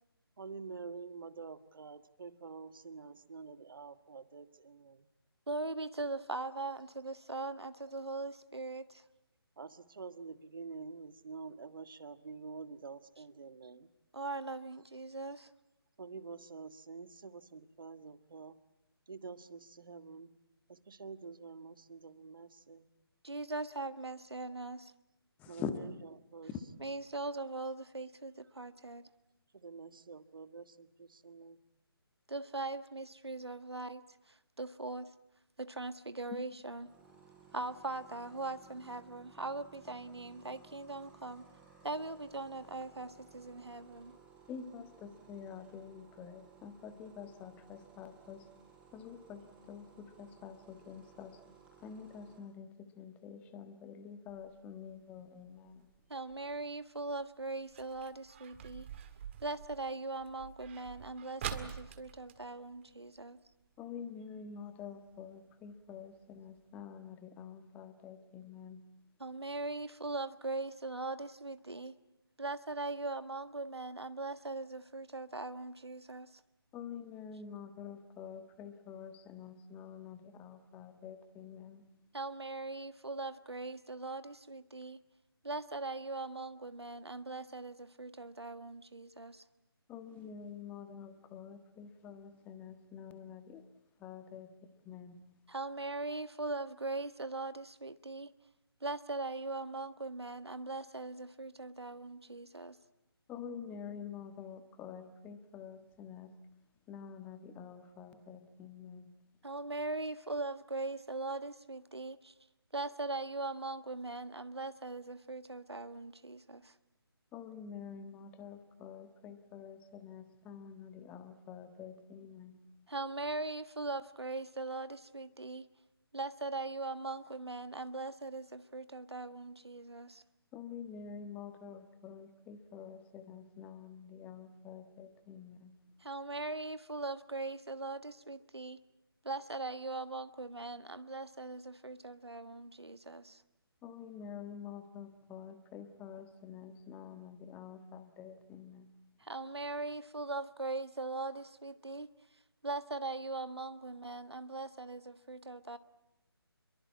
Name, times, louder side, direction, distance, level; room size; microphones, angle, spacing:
voice 1, 0.4-5.1 9.6-13.9 16.0-18.6 19.1-20.4 20.7-22.9 25.5-26.5 29.5-31.6, right 5 dB, 55° right, 1.6 m, -47 dB
voice 2, 5.5-9.0 14.1-15.5 23.2-24.9 26.8-29.0 32.3-35.1 35.6-36.9 37.5-41.4 41.8-44.1 56.1-58.9 59.4-63.4 69.2-72.0 72.4-76.3 82.1-85.0 85.4-89.4 95.5-98.3 98.8-102.8 109.4-112.3 112.7-116.7 122.9-125.7 126.1-130.2 136.0-138.8 139.2-143.4 149.2-152.1 152.6-155.8, right 3 dB, 85° right, 1.4 m, -40 dB
voice 3, 25.4-25.7 26.5-26.6 36.3-36.4 44.5-48.4 48.9-51.4 51.8-55.9 63.8-68.8 76.7-81.8 89.9-93.6 94.0-95.2 103.3-106.3 106.9-109.1 117.3-122.6 130.5-135.7 143.8-148.9, left 7 dB, 10° left, 1.4 m, -47 dB
sound 1, 36.6-52.4, right 6 dB, 5° right, 5.0 m, -60 dB
sound 2, 54.3-63.5 63.8-63.9 64.2-64.6 65.1-65.2 65.7-65.8 66.1-66.2 66.6-66.7, right 9 dB, 30° right, 1.9 m, -47 dB
28.0 x 23.0 x 8.5 m
figure-of-eight pair, 150°, 13 cm